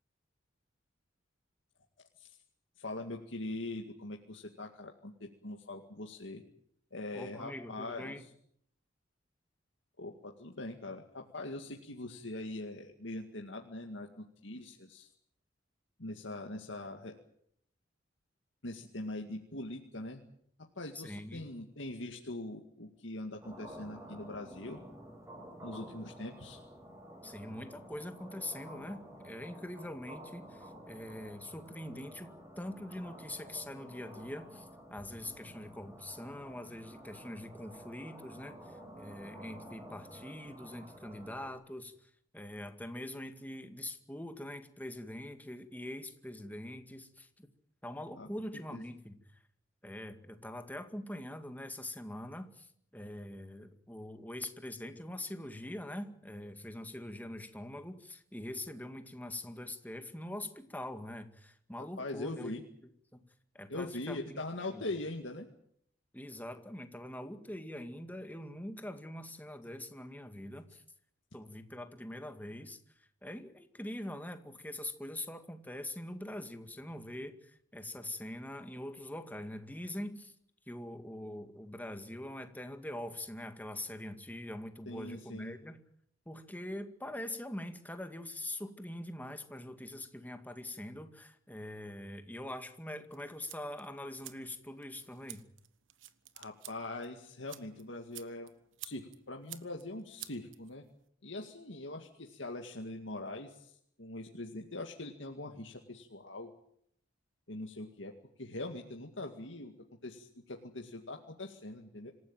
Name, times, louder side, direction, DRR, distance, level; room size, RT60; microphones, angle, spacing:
voice 1, 2.8-6.4 6.9-8.3 10.0-15.1 16.0-17.1 18.6-20.2 20.8-24.8 25.6-26.6 48.2-48.3 48.7-48.8 62.0-62.6 63.7-65.5 84.9-85.6 96.4-98.5 98.8-100.8 101.2-106.5 107.5-109.7 110.0-112.1, left 2 dB, 70° left, 2 dB, 2.1 m, -42 dB
voice 2, 7.1-8.2 20.9-21.5 27.2-47.5 47.8-49.2 49.8-62.5 63.1-63.2 63.5-64.4 64.7-64.8 66.1-70.8 71.3-72.8 73.2-80.3 80.7-85.8 86.3-95.4, left 1 dB, 10° left, 7 dB, 2.1 m, -43 dB
sound 1, 23.4-41.5, equal, 15° right, 5.8 m, -51 dB
sound 2, 93.1-101.1, right 14 dB, 75° right, 1.3 m, -52 dB
26.5 x 15.0 x 9.1 m, 0.68 s
head